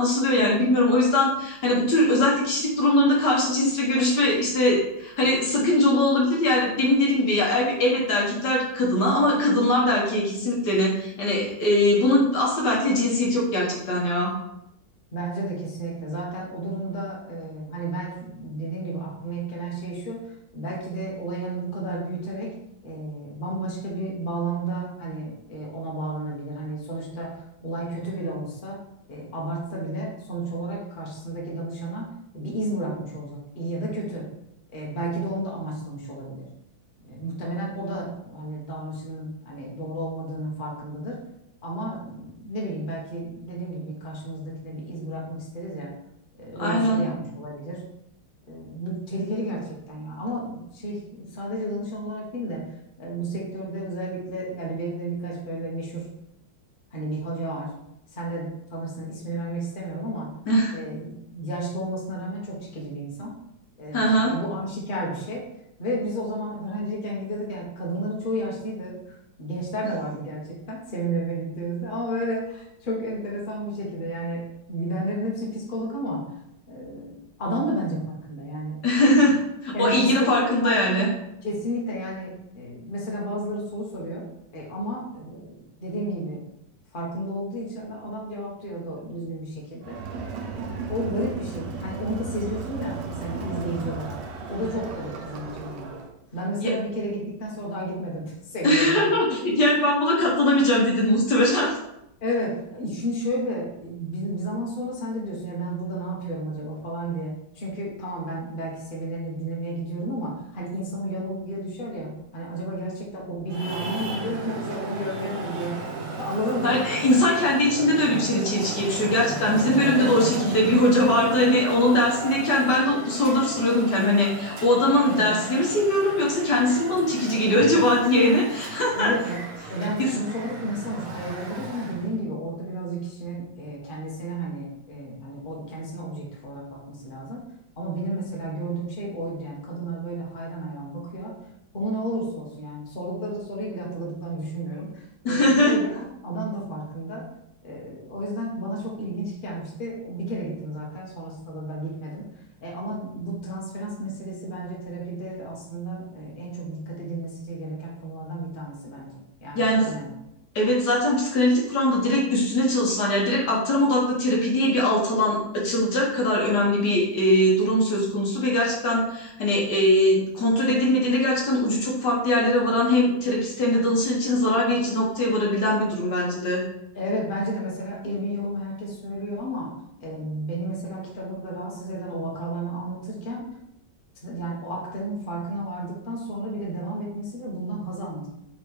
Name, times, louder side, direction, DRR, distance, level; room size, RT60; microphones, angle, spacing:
voice 1, 0.0-14.3 46.6-47.0 60.5-60.7 63.9-64.3 78.8-79.4 79.6-81.1 96.6-96.7 98.6-101.7 116.6-129.1 130.0-130.1 145.2-145.7 159.5-159.9 160.5-176.6, left 1 dB, 65° left, -3 dB, 1.8 m, -21 dB
voice 2, 15.1-22.5 22.8-28.8 29.1-32.1 32.3-34.3 34.7-36.5 37.0-41.2 41.6-45.9 46.4-47.8 48.5-52.6 53.0-56.1 56.9-57.7 58.1-60.3 60.7-63.3 63.8-65.4 65.8-74.4 74.7-76.2 76.7-78.8 79.1-79.3 79.7-81.1 81.4-84.2 84.5-86.4 86.9-90.0 90.5-94.2 94.5-96.0 96.3-99.1 102.2-115.8 116.2-116.8 119.9-120.3 125.0-125.3 128.9-137.4 137.8-141.3 141.7-145.9 146.2-147.2 147.6-152.2 152.6-159.1 159.4-160.1 176.9-179.7 180.0-183.5 184.2-188.3, right 1 dB, 30° left, -3 dB, 1.4 m, -32 dB
Crowd, 89.8-96.1, right 4 dB, 75° right, 1.3 m, -35 dB
Traffic noise roadway noise, 113.5-132.1, right 3 dB, 55° right, 1.3 m, -35 dB
5.8 x 3.5 x 4.7 m, 0.82 s
omnidirectional pair, 2.0 m